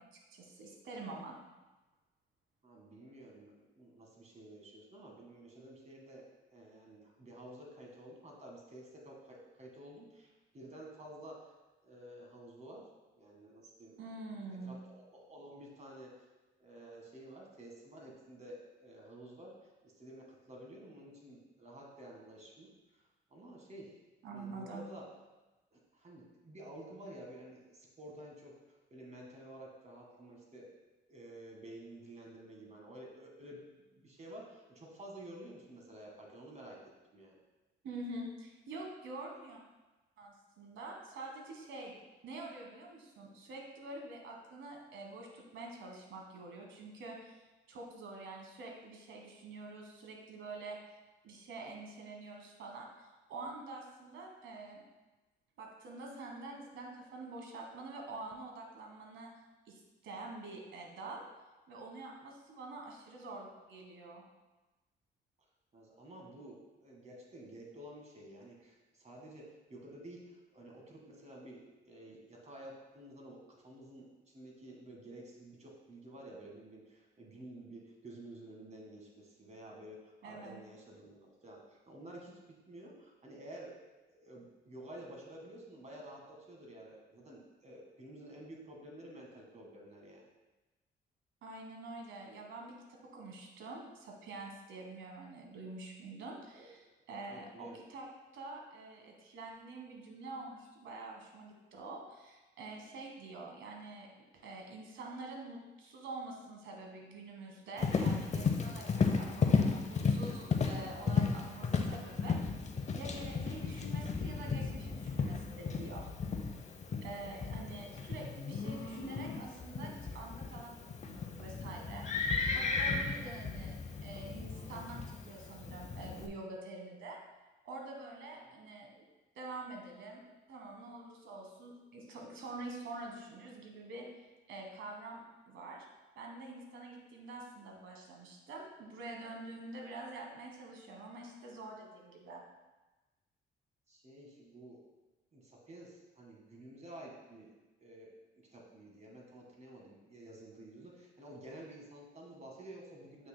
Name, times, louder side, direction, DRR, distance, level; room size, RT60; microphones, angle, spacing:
voice 1, 0.0-1.4 14.0-14.7 24.2-24.8 37.8-39.6 40.2-42.0 42.2-47.4 47.7-50.8 51.2-54.8 55.6-59.3 59.6-61.2 61.7-64.2 80.2-80.6 91.4-98.1 98.3-104.1 104.3-112.6 112.9-116.0 117.0-122.0 122.5-123.7 124.0-127.2 127.6-129.0 129.3-130.2 130.5-135.9 136.1-142.4, right 2 dB, 70° right, 1 dB, 1.4 m, -46 dB
voice 2, 2.6-6.2 6.5-11.5 11.8-12.8 13.1-14.0 14.3-16.3 16.6-19.5 19.8-22.7 23.3-23.9 24.3-25.0 25.7-28.5 28.9-30.7 31.1-36.8 37.1-37.4 65.7-82.4 82.7-83.7 84.1-90.2 96.5-96.7 97.3-97.8 143.9-144.8 145.3-147.5 147.8-153.3, right 1 dB, 35° right, -1 dB, 1.7 m, -51 dB
Livestock farm animals working animals, 107.8-126.3, left 5 dB, 35° left, 0.7 m, -34 dB
7.4 x 5.9 x 2.2 m, 1.1 s
cardioid pair, 90°, 20 cm